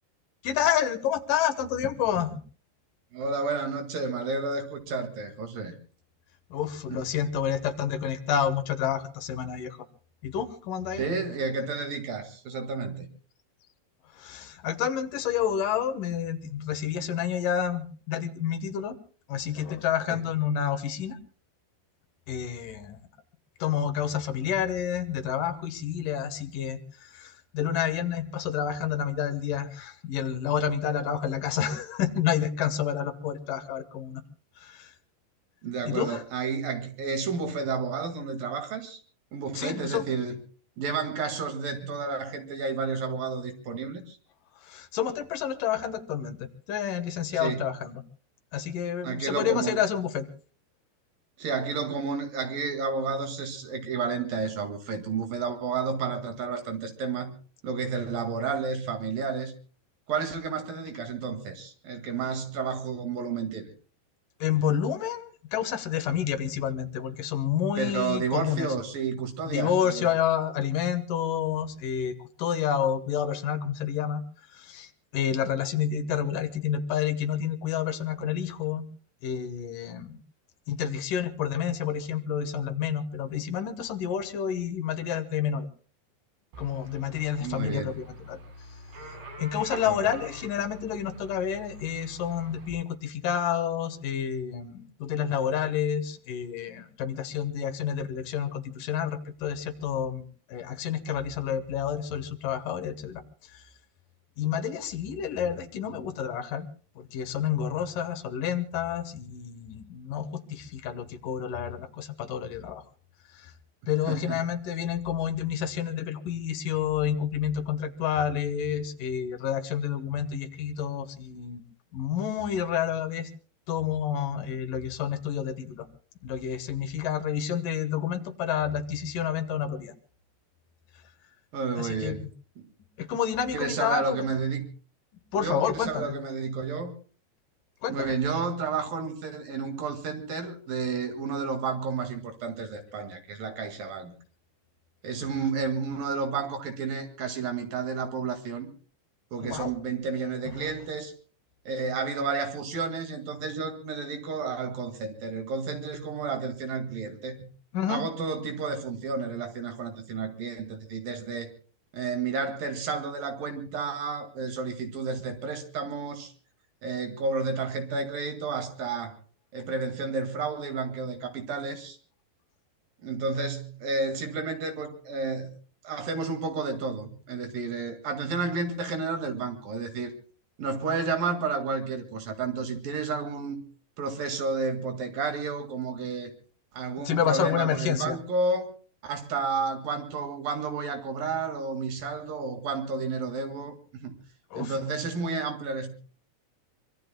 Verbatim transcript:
¿Qué tal? ¿Cómo estás? ¿Tanto tiempo? Hola, buenas noches. Me alegro de escucharte, José. Uf, lo siento por estar tan desconectado. Mucho trabajo esta semana, viejo. ¿Y tú? ¿Cómo andas ¿Sí? ahí? ¿Y a qué te dedicas exactamente? Actualmente soy abogado. Me ti- recibí hace un año ya la tit- mi título. Así que estoy trabajando Sí. en una oficina. Eh, Tomo causas familiares, de trabajo y civiles. Así que de lunes a viernes paso trabajando la mitad del día y el- la otra mitad la trabajo en la casa. No hay descanso para los pobres trabajadores como uno. De ¿Y tú? acuerdo. Ahí, aquí- ¿es un bufete de abogados donde trabajas? ¿Un Sí, bufete? Es so- decir, ¿llevan casos de toda la gente y hay varios abogados disponibles? somos tres personas trabajando actualmente, tres licenciados Sí. trabajando. Así que Aquí se lo podría considerar común. hacer un buffet. Sí, aquí lo común, aquí abogados es equivalente a eso, a bufete. Un bufete de abogados para tratar bastantes temas, lo que dicen laborales, familiares. ¿Cuál es el que más te dedicas entonces? El que más trabajo con volumen tiene. En volumen, causas de familia principalmente, porque son Pero muy comunes. divorcios y custodias. Divorcio, o- alimentos, eh, custodia o cuidado personal, como se le llama. Eh, las relaciones irregulares que tiene el padre que no tiene cuidado personal con el hijo. eh, Interdicciones por demencia, por ejemplo, y son las menos, pero principalmente son divorcios y materias de menores, como de materias de Muy familia bien. propiamente tal. En causas laborales, generalmente lo que nos toca ver eh, son despidos injustificados, eh, tutelas laborales, eh, tramitación de acciones de protección constitucional respecto de ciertas eh, acciones que realizan los empleadores sobre sus trabajadores, etcétera. Y en materias civiles, la verdad es que no me gusta trabajar, porque son engorrosas, son lentas y no justifican lo que cobro, la verdad, las cosas para todo lo que trabajo. Pero generalmente vienen como indemnizaciones de perjuicio, incumplimientos contractuales, eh, redacción de documentos y escritos, y muy rara vez tomo eh, lo que son estudios de título, lo que significa revisión de documentos para la adquisición o venta de una propiedad. Muy, muy Así que bien. es como dinámico mi ¿Quieres saber a lo trabajo. que me dedico? Por Yo, favor, ¿quieres saber a cuéntame, lo que me dedico yo? Muy cuéntame. bien, yo trabajo en un, ce- en un call center de uno de los bancos más importantes de España, que es la CaixaBank. Es un- eh, uno de los bancos que tiene casi la mitad de la población, porque son Wow. veinte millones de clientes. Eh, ha habido varias fusiones y entonces yo me dedico al call center. El call center es como la atención al cliente. Hago todo tipo de funciones relacionadas con atención al cliente, es decir, desde eh, mirarte el saldo de la cuenta, eh, solicitudes de préstamos, eh, cobros de tarjeta de crédito, hasta eh, prevención del fraude y blanqueo de capitales. Entonces, eh, simplemente pues, eh, hacemos un poco de todo. Es decir, eh, atención al cliente general del banco. Es decir, nos puedes llamar para cualquier cosa, tanto si tienes algún proceso de hipotecario como que Si algún me pasó alguna problema con el emergencia. banco, hasta cuánto, cuándo voy a cobrar o mi saldo o cuánto dinero debo. Uf. Entonces es muy amplio el,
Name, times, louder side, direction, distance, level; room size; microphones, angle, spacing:
voice 1, 0.4-2.4 6.5-9.8 10.2-11.0 14.1-19.0 19.3-21.2 22.3-23.0 23.6-34.2 34.6-34.9 35.8-36.2 39.5-40.0 44.6-48.0 48.5-50.3 64.4-68.7 69.5-74.2 74.5-78.9 79.2-80.2 80.7-85.7 86.6-88.4 89.4-103.6 104.4-106.7 107.0-112.8 113.3-113.5 113.9-121.6 121.9-123.3 123.7-125.9 126.2-129.9 131.8-132.3 133.0-134.3 135.3-136.1 137.8-138.1 149.4-149.7 157.7-158.0 187.1-188.2 194.5-194.7, left 9 dB, 65° left, 2.3 m, -29 dB
voice 2, 3.1-5.7 6.9-7.1 11.0-13.1 20.1-20.2 35.6-39.0 39.3-40.4 40.8-44.2 47.3-47.7 49.0-49.8 51.4-57.3 57.6-59.5 60.1-63.7 67.8-70.1 87.4-88.0 89.8-90.1 114.1-114.4 131.5-132.3 132.6-132.7 133.5-134.7 135.3-136.9 137.9-144.1 145.0-148.7 149.3-151.1 151.6-157.5 157.9-161.5 161.9-166.3 166.8-169.1 169.5-172.0 173.0-175.5 175.8-180.1 180.6-183.6 184.0-186.3 186.7-188.7 189.0-193.8 194.0-194.1 194.5-195.9, right 4 dB, 55° right, 3.3 m, -31 dB
sound 1, 86.5-92.7, equal, 80° right, 8.1 m, -44 dB
25.5 x 23.5 x 2.2 m
omnidirectional pair, 5.2 m